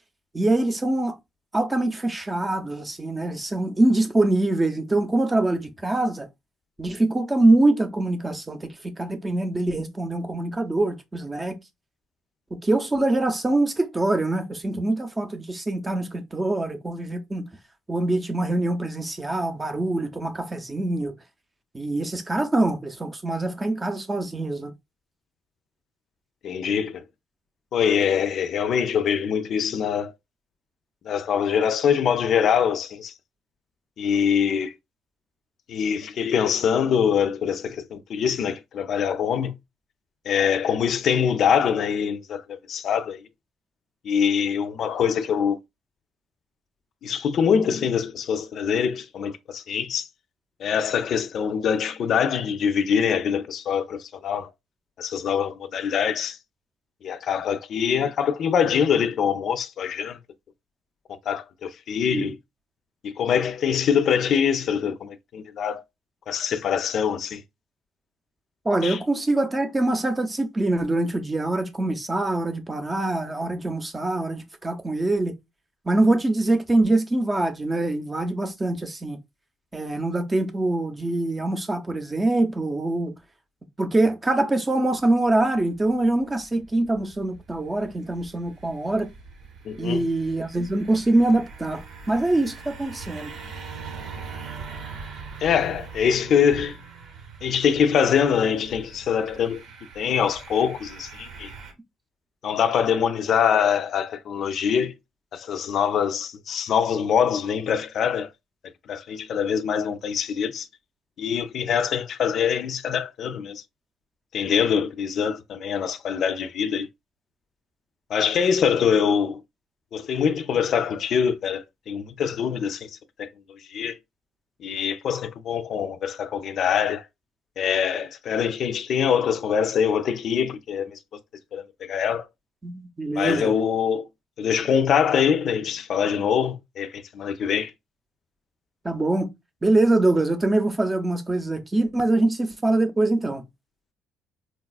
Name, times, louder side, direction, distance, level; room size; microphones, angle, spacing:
voice 1, 0.3-1.2 1.5-6.3 6.8-11.5 12.5-17.5 17.9-21.1 21.7-24.7 62.1-62.3 68.6-75.4 75.8-79.2 79.7-83.2 83.8-89.1 89.8-93.3 132.6-133.5 138.8-139.3 139.6-143.4, right 2 dB, 15° right, 0.5 m, -24 dB
voice 2, 26.4-27.0 27.7-30.1 31.1-33.1 34.0-34.7 35.7-39.5 40.3-43.2 44.0-45.6 47.0-50.1 50.6-54.5 55.0-56.4 57.0-60.2 61.3-62.3 63.0-65.8 66.3-67.4 68.8-69.0 89.7-90.1 95.4-96.8 97.4-99.6 100.0-101.5 102.4-104.9 105.3-108.3 108.9-110.7 111.2-113.6 114.3-116.9 118.1-119.4 119.9-122.9 123.2-123.3 123.7-124.0 124.6-127.0 127.6-131.0 131.5-132.3 133.2-134.1 134.4-137.7, left 7 dB, 55° left, 0.3 m, -24 dB
sound 1, 84.9-101.7, right 5 dB, 65° right, 0.9 m, -42 dB
4.0 x 2.3 x 2.2 m
cardioid pair, 115°, 0 cm